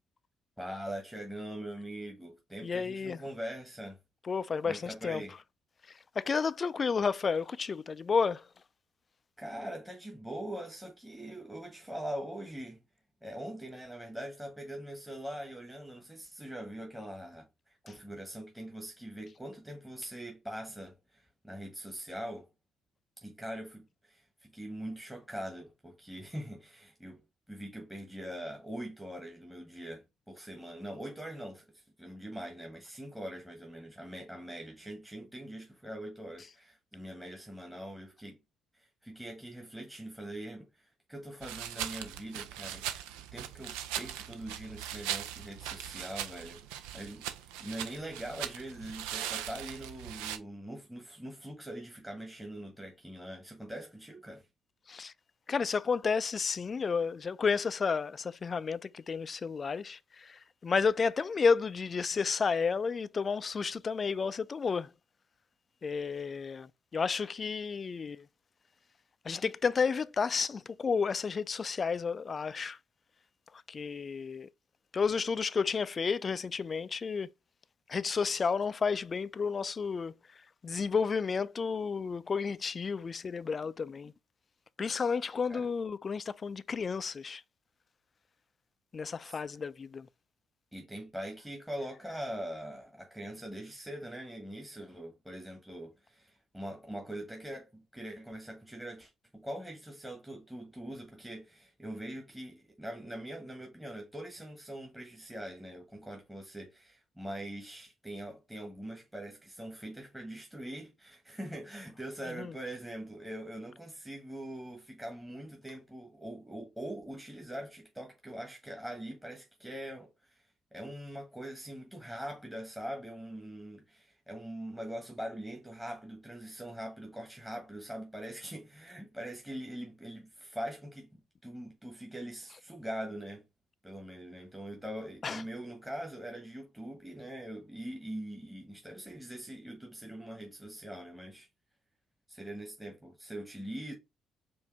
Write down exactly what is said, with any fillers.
Fala, Tiagão, meu amigo. Tempo E que a gente não aí? conversa. Pô, faz Como é que tá bastante por tempo. aí? Aqui tá tudo tranquilo, Rafael. Contigo, tá de boa? Cara, tá de boa, só que eu vou te falar hoje, é, ontem, né, na verdade, eu tava pegando meu celular e olhando, não sei se você já viu aquela configuração que tem que você que ver quanto tempo você passa na rede social. E, cara, eu fui- fiquei muito chocado, porque eu vi que eu perdia oito horas do meu dia por semana. Não, oito horas não, demais, né? Mas cinco horas mais ou menos, a, mé- a média. Tinha, tinha, tem dias que eu fui a oito horas da minha média semanal. Eu fiquei, fiquei aqui refletindo, falei, "E, o que que eu tô fazendo da minha vida, cara? O tempo que eu perco todo dia nesse negócio de rede social, velho. Aí, não é nem legal, às vezes, a gente só tá ali no, no, no, no- no fluxo ali de ficar mexendo no trequinho lá. Isso acontece contigo, cara? Cara, isso acontece sim. Eu já conheço essa, essa ferramenta que tem nos celulares. Mas eu tenho até um medo de, de acessar ela e tomar um susto também, igual você tomou. É, Eu acho que a gente tem que tentar evitar um pouco essas redes sociais, eu acho. Porque, pelos estudos que eu tinha feito recentemente, a rede social não faz bem pro nosso desenvolvimento cognitivo e cerebral também. Principalmente Cara, quando, quando a gente está falando de crianças nessa fase da vida. e tem pai que coloca a, a criança desde cedo, né? Nisso, por exemplo, uma, uma coisa até que eu queria conversar contigo era, tipo, qual rede social tu, tu, tu usa? Porque eu vejo que, na, na minha, na minha opinião, né, todas são, são prejudiciais, né? Eu concordo com você. Mas tem, al- tem algumas que parece que são feitas para destruir teu cérebro, Uhum. por exemplo. Eu, eu não consigo ficar muito tempo ou, ou, ou utilizar o TikTok, porque eu acho que ali parece que é. É uma coisa assim muito rápida, sabe? É um, é um negócio barulhento, rápido, transição rápido, corte rápido, sabe? Parece que, parece que ele, ele, ele faz com que tu, tu fique ali sugado, né? Pelo menos, né? Então eu tava. O meu, no caso, era de YouTube, né? Eu, e, e, e eu não sei dizer se YouTube seria uma rede social, né? Mas seria nesse tempo. Você utiliza?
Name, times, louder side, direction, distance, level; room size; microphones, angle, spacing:
voice 1, 0.6-4.0 4.6-5.3 9.4-12.8 13.2-17.5 17.8-22.5 23.2-27.2 27.5-38.4 38.7-43.1 43.3-54.4 85.5-85.7 89.2-89.4 90.7-120.4 120.7-133.4 133.8-141.5 142.3-143.9, right 1 dB, 5° right, 1.2 m, -43 dB
voice 2, 2.6-3.2 4.2-5.2 5.9-8.5 54.9-55.1 55.5-64.9 65.8-68.3 69.2-72.8 73.7-74.5 74.9-77.3 77.9-84.1 84.8-87.4 88.9-90.1 112.3-112.5 135.2-135.4, left 5 dB, 40° left, 0.3 m, -31 dB
sound 1, 41.4-50.4, right 11 dB, 75° right, 0.4 m, -40 dB
4.6 x 2.6 x 3.2 m
hypercardioid pair, 45°, 0 cm